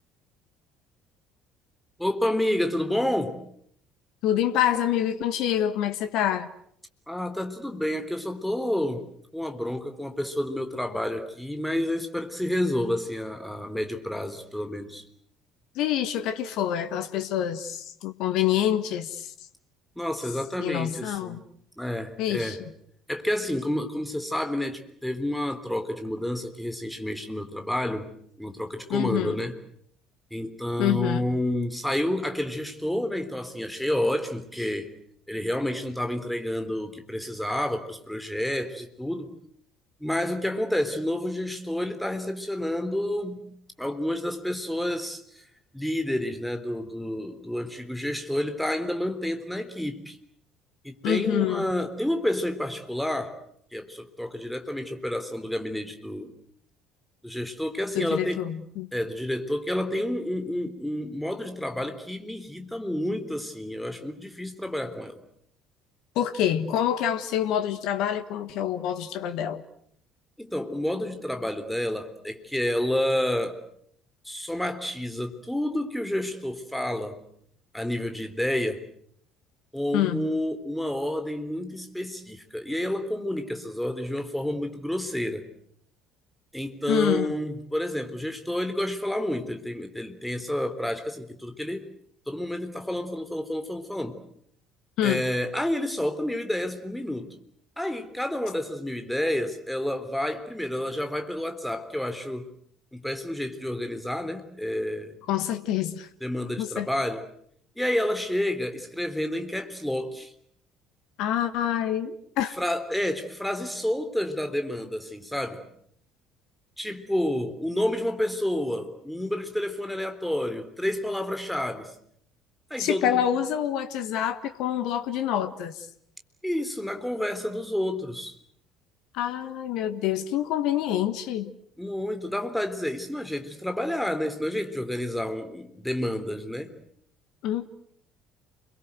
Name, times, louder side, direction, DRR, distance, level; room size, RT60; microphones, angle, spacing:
voice 1, 2.0-3.4 7.1-9.0 9.3-15.0 20.0-21.5 21.8-22.6 23.1-28.1 28.4-29.6 30.3-34.9 35.3-39.3 40.0-43.4 43.8-45.4 45.7-50.2 50.8-53.3 53.7-56.3 57.2-58.4 58.9-65.2 70.4-73.6 74.2-77.2 77.7-78.8 79.7-85.5 86.5-91.9 92.3-94.2 95.0-97.3 97.8-102.5 102.9-105.1 106.2-107.2 107.8-110.3 112.6-115.6 116.8-121.9 122.7-123.2 126.4-128.4 131.8-136.7, left 1 dB, 5° left, 6 dB, 3.7 m, -29 dB
voice 2, 4.2-6.5 15.7-19.3 20.6-21.4 22.2-22.6 28.9-29.3 30.8-31.2 51.0-51.7 57.9-58.9 66.1-69.6 79.9-80.3 86.9-87.3 95.0-95.2 105.3-106.1 106.6-106.9 111.2-112.6 122.8-125.7 129.1-131.5 137.4-137.7, left 10 dB, 55° left, 11 dB, 1.5 m, -26 dB
29.5 x 23.0 x 7.9 m, 0.69 s
figure-of-eight pair, 55°, 0 cm